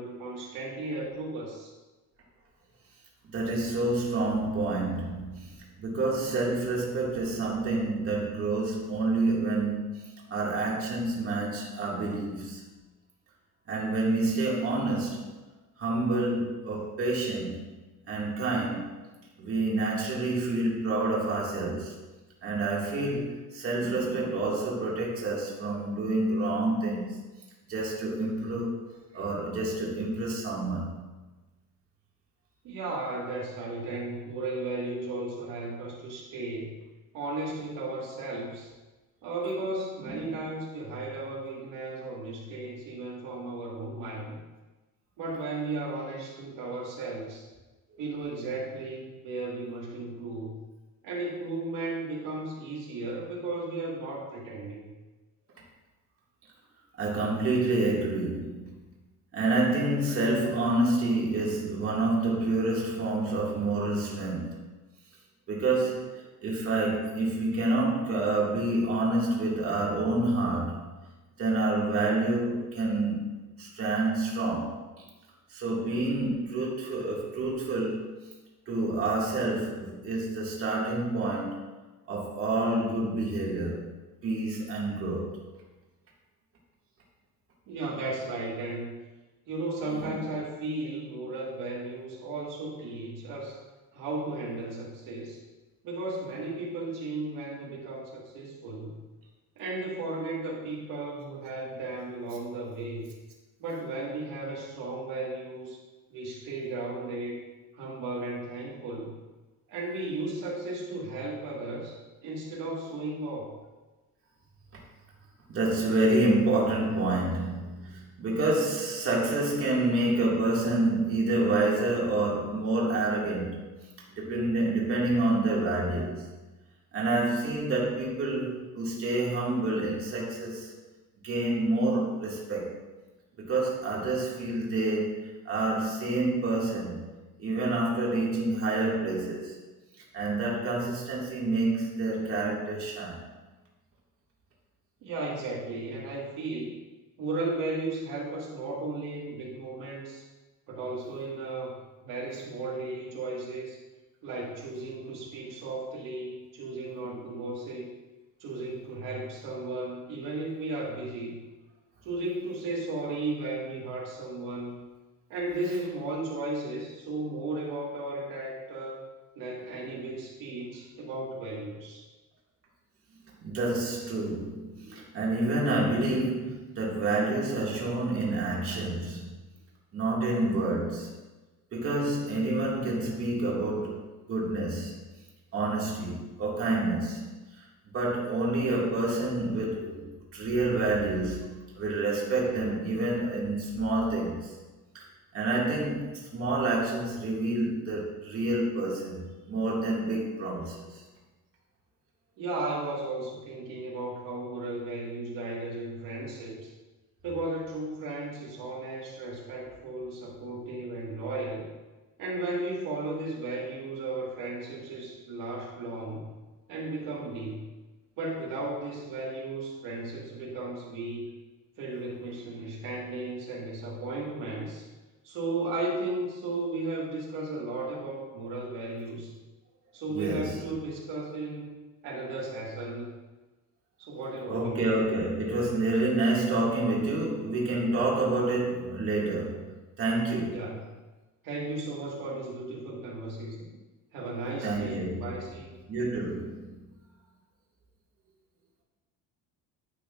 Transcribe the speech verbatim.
constantly approve us. That is so strong point. Because self-respect is something that grows only when our actions match our beliefs. And when we stay honest, humble, or patient, and kind, we naturally feel proud of ourselves. And I feel self respect also protects us from doing wrong things just to improve or just to impress someone. Yeah, that's right. And moral values also help us to stay honest with ourselves. Uh, because many times we hide our weakness or mistakes even from our own mind. But when we are honest with ourselves, we know exactly where we must improve. And improvement becomes easier because we are not pretending. I completely agree. And I think self honesty is one of the purest forms of moral strength. Because if I if we cannot uh, be honest with our own heart, then our value can stand strong. So being truthful, uh, truthful to ourselves is the starting point of all good behavior, peace, and growth. Yeah, that's right. And you know, sometimes I feel moral values also teach us how to handle success because many people change when they become successful and they forget the people who helped them along the way. But when we have a strong values, we stay grounded, humble, and thankful, and we use success to help others instead of showing off. That's a very important point because success can make a person either wiser or more arrogant depending, depending on their values. And I've seen that people who stay humble in success gain more respect because others feel they are same person even after reaching higher places. And that consistency makes their character shine. Yeah, exactly. And I feel moral values help us not only in big moments, but also in uh, very small daily choices, like choosing to speak softly, choosing not to gossip, choosing to help someone, even if we are busy, choosing to say sorry when we hurt someone. And these small choices show more about our character than any big speech about values. That's true. And even I believe that values are shown in actions, not in words. Because anyone can speak about goodness, honesty, or kindness, but only a person with real values will respect them even in small things. And I think small actions reveal the real person more than big promises. Yeah, I was also thinking about how moral values guide us in friendships because a true friend is honest, respectful, supportive, and loyal. And when we follow these values, our friendships is last long and become deep. But without these values, friendships becomes weak, filled with misunderstandings and disappointments. So I think so we have discussed a lot about moral values. So we have Yes. to discuss in another session. So what about you? Okay, okay. It was really nice talking with you. We can talk about it later. Thank you. Yeah. Thank you so much for this beautiful conversation. Have a nice Thank day. you. Bye. See you. You too.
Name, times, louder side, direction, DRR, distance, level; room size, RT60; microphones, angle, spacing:
voice 1, 0.0-1.7 32.6-36.8 37.1-38.7 39.2-44.4 45.2-47.5 48.0-50.6 51.0-54.9 87.7-88.9 89.5-93.6 93.9-95.4 95.8-99.0 99.6-103.1 103.6-105.8 106.1-107.4 107.7-109.1 109.7-113.5 145.0-146.8 147.2-150.3 150.7-151.7 152.0-153.8 154.2-157.9 158.4-161.4 162.0-164.8 165.3-169.0 169.4-172.0 202.4-206.7 207.2-211.6 212.2-216.3 216.7-217.7 218.2-221.3 221.8-224.9 225.2-229.4 229.9-231.7 232.0-233.1 234.0-234.8 240.5-240.8 241.4-243.8 244.1-245.8, right 2 dB, 70° right, -4 dB, 1.7 m, -35 dB
voice 2, 3.3-10.0 10.3-12.7 13.7-15.3 15.8-17.6 18.1-18.9 19.4-22.0 22.4-27.2 27.7-31.1 40.0-40.2 57.0-58.8 59.3-64.6 65.5-70.9 71.4-74.8 75.5-78.3 78.7-81.6 82.1-83.9 84.2-85.4 90.0-90.1 115.5-126.3 126.9-130.7 131.2-132.7 133.4-137.1 137.4-139.6 140.1-143.2 173.4-179.4 179.9-181.1 181.7-185.0 185.5-187.7 187.9-194.5 194.9-195.0 195.3-201.0 230.1-230.6 234.5-240.7 244.6-245.4 245.9-246.9, right 2 dB, 40° right, -4 dB, 2.1 m, -28 dB
10.5 x 8.3 x 2.5 m, 1.2 s
cardioid pair, 155°, 35 cm